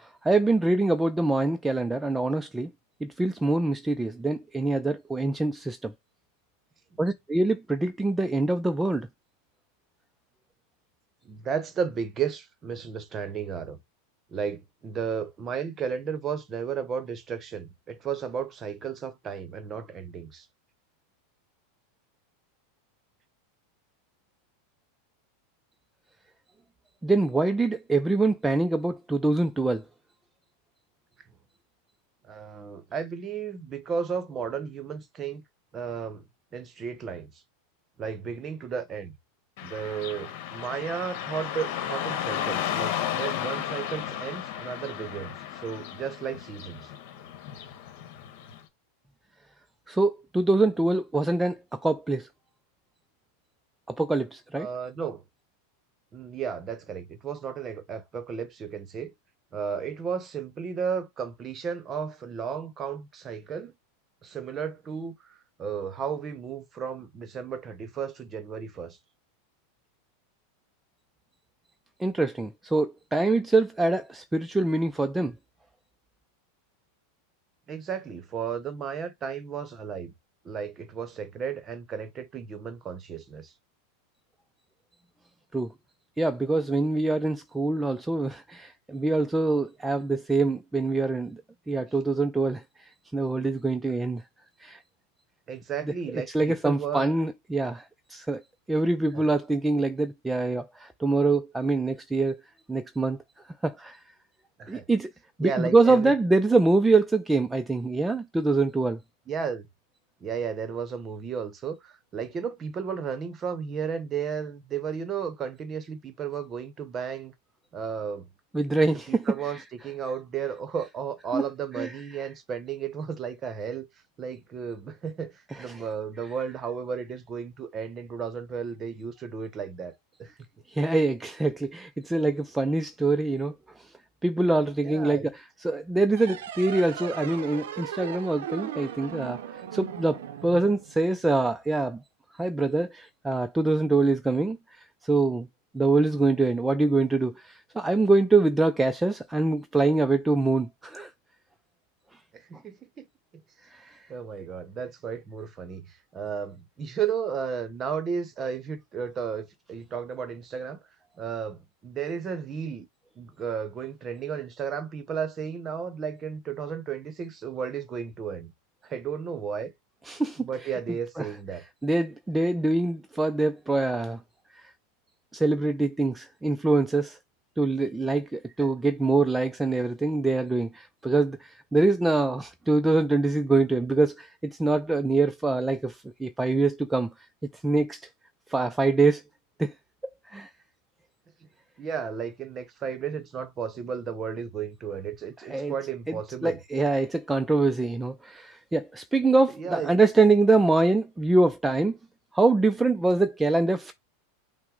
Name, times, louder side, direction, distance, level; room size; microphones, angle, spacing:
voice 1, 0.0-2.7 3.0-5.9 7.0-9.1 27.0-29.8 49.9-51.6 51.8-52.3 54.0-54.7 72.0-75.3 85.5-85.7 86.2-91.4 91.7-94.2 94.6-94.8 96.3-98.4 98.7-102.4 102.7-103.2 103.6-104.0 104.7-105.1 105.4-109.0 118.5-119.6 121.3-121.4 121.7-122.3 125.5-125.8 130.7-133.5 134.2-139.4 139.7-142.0 142.3-145.5 145.7-151.1 153.7-154.1 170.1-170.5 171.2-171.3 171.8-174.2 174.5-174.7 175.3-177.2 177.6-187.1 187.6-188.1 188.5-189.2 189.6-189.7 190.2-190.5 195.5-195.7 196.4-202.0 202.3-203.9, right 3 dB, 10° right, 0.4 m, -24 dB
voice 2, 11.2-13.8 14.3-20.5 32.3-35.4 35.7-36.2 36.5-37.3 38.0-39.2 39.6-46.9 54.6-55.2 56.1-59.1 59.5-63.7 64.2-69.0 77.7-80.1 80.4-83.5 95.5-97.1 99.1-99.3 104.6-104.8 105.4-106.1 109.3-109.7 110.2-117.3 117.7-118.3 119.1-123.9 124.2-130.3 134.8-135.3 152.3-153.1 153.3-153.4 154.1-160.8 161.2-162.9 163.2-168.5 168.8-169.7 170.4-171.6 178.6-178.7 191.8-196.6 199.5-199.9, right 7 dB, 25° right, 0.8 m, -33 dB
Car passing by / Traffic noise roadway noise, 39.6-48.6, left 10 dB, 60° left, 1.2 m, -34 dB
sound 1, 136.1-141.4, right 10 dB, 80° right, 0.6 m, -37 dB
5.7 x 2.1 x 3.8 m
supercardioid pair, 130°, 0 cm